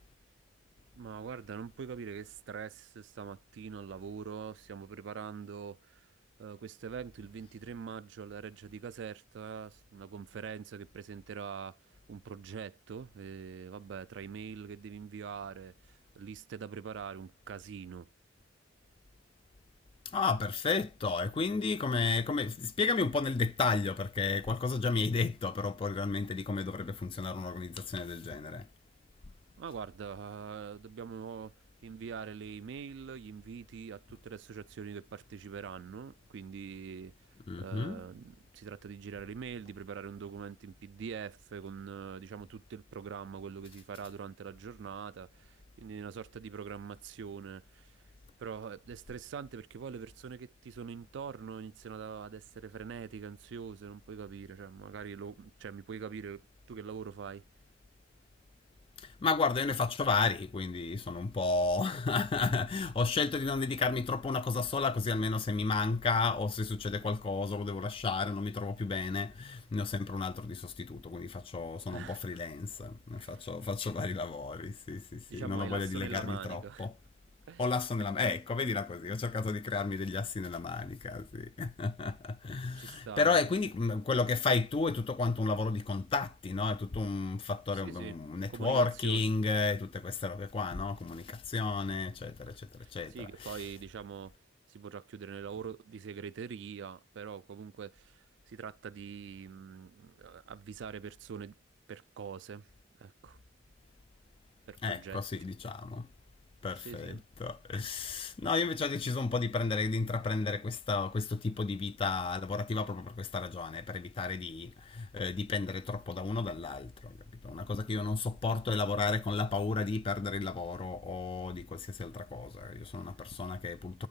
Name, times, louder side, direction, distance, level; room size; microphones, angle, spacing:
voice 1, 0.9-6.1 6.4-11.8 12.1-15.7 16.1-18.1 29.6-31.5 31.8-37.1 37.6-47.9 48.4-56.4 56.7-57.4 71.9-72.2 73.1-73.4 75.3-76.9 77.5-77.7 82.8-83.4 87.8-88.2 88.5-89.2 92.8-94.3 94.7-101.6 101.9-102.7 103.0-103.4 104.7-105.2 106.8-107.2, right 6 dB, 65° right, 0.3 m, -43 dB
voice 2, 20.1-28.7 37.5-38.0 59.0-77.0 77.6-93.6 104.8-106.1 106.6-124.1, left 4 dB, 30° left, 0.3 m, -33 dB
8.9 x 3.6 x 5.4 m
head